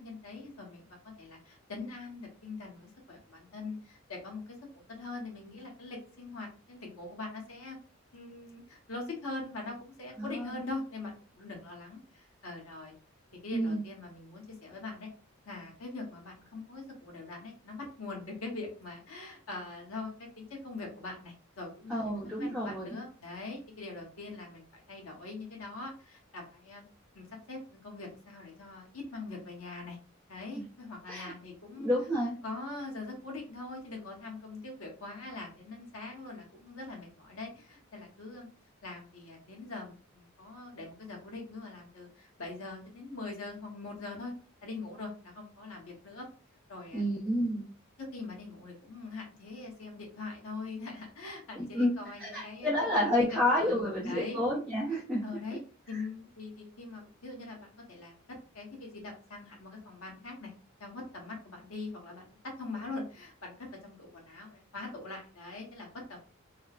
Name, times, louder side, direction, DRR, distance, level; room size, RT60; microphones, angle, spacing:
voice 1, 0.0-7.8 8.1-12.9 13.4-15.1 15.5-26.8 27.1-30.0 30.3-31.9 32.4-38.5 38.8-44.3 44.6-46.2 46.7-47.0 48.1-54.4 55.2-55.6 55.9-58.1 58.5-60.5 60.8-63.5 63.8-66.2, left 3 dB, 90° left, 1 dB, 0.9 m, -43 dB
voice 2, 21.9-23.0 31.1-31.3 31.8-32.3 46.9-47.7 51.5-51.9 52.2-55.2 55.9-56.0, left 1 dB, 5° right, -9 dB, 0.6 m, -29 dB
3.1 x 2.0 x 2.3 m, 0.38 s
head